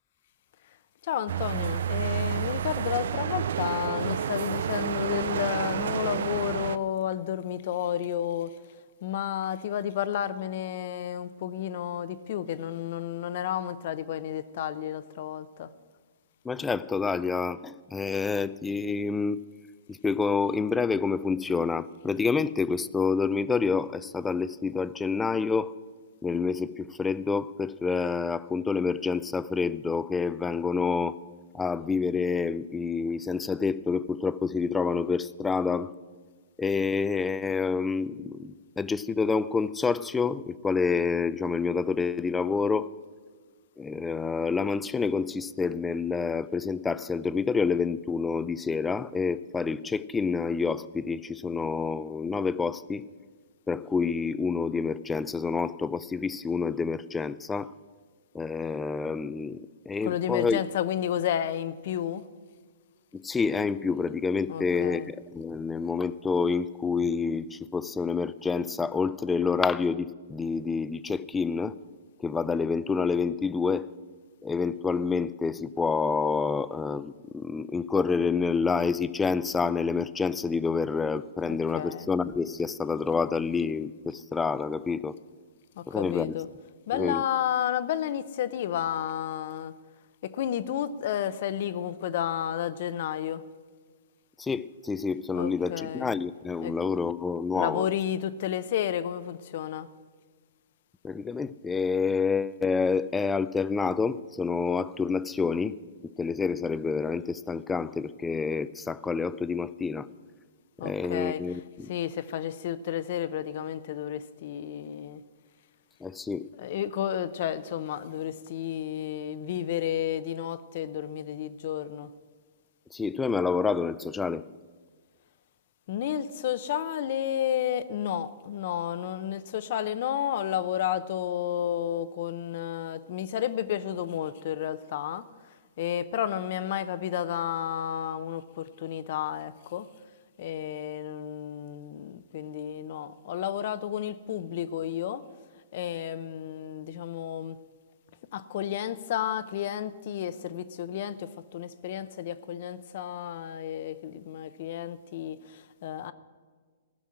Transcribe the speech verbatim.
Ciao Antonio, eh, mi ricordo l'altra volta mi stavi dicendo del nuovo lavoro al dormitorio, ma ti va di parlarmene un pochino di più, che non, non- non eravamo entrati poi nei dettagli l'altra volta. Ma certo, Dalia, eh, ti, ti spiego in breve come funziona. Praticamente questo dormitorio è stato allestito a gennaio, nel mese più freddo, per eh, appunto l'emergenza freddo che vengono a vivere i senza tetto che purtroppo si ritrovano per strada. E, ehm, è gestito da un consorzio, il quale, diciamo, è il mio datore di lavoro. Eh, la mansione consiste nel presentarsi al dormitorio alle ventuno di sera e fare il check-in agli ospiti. Ci sono nove posti, tra cui uno di emergenza, sono otto posti fissi, uno è di emergenza. Ehm, e Quello di poi emergenza quindi cos'è? È in più? sì, è in più Ok. praticamente eh, nel momento in cui ci fosse un'emergenza, oltre l'orario di, di- di- di check-in, che va dalle ventuno alle ventidue, eventualmente si può eh, incorrere nella esigenza, nell'emergenza di dover eh, prendere Ok. una persona che sia stata trovata lì per strada, capito? Ho Cosa ne pensi? capito. Vedi? Bella, una bella iniziativa. E quindi tu eh, sei lì comunque da, da gennaio. Sì, sì, sì, sono lì Ok. da gennaio, è un E lavoro nuovo. lavori tutte le sere? Come funziona? Praticamente è, è alternato, sono a turnazioni, tutte le sere sarebbe veramente stancante perché stacco alle otto di mattina. Ok. Eh, Sì, se facessi tutte le sere praticamente dovresti... eh sì, eh, co- Cioè, insomma, dovresti vivere di notte e dormire di giorno. sì, tu hai mai lavorato nel sociale? Nel sociale no, no, non- nel sociale no, ho lavorato con... eh, mi sarebbe piaciuto molto in realtà, eh, però non mi è mai capitata un'opportunità, ecco. E, mm, quindi no, ho lavorato con il pubblico io, ehm, diciamo accoglienza clienti e servizio clienti, ho fatto un'esperienza di accoglienza e cli- clienti eh,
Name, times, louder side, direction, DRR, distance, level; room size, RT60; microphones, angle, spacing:
voice 1, 1.0-8.6 9.0-15.7 60.0-62.3 64.5-65.1 81.5-82.1 85.8-86.5 86.9-89.7 90.2-93.4 95.3-96.1 96.6-96.8 97.5-99.9 110.8-115.2 116.5-122.1 125.9-135.3 135.8-139.9 140.4-145.2 145.7-147.6 148.2-156.1, left 10 dB, 55° left, 15 dB, 0.7 m, -31 dB
sound 1, 1.3-6.8, right 8 dB, 75° right, 0.4 m, -30 dB
voice 2, 16.4-19.4 19.9-25.7 26.2-31.2 31.5-35.9 36.6-42.9 43.8-53.1 53.7-57.7 58.3-60.6 63.1-71.7 72.2-73.9 74.4-85.1 85.9-86.3 86.9-87.2 94.4-97.9 101.0-105.7 106.0-110.1 110.8-111.9 116.0-116.5 122.9-124.5, left 5 dB, 10° left, 16 dB, 0.4 m, -28 dB
15.0 x 6.1 x 9.8 m, 1.5 s
hypercardioid pair, 140°, 0 cm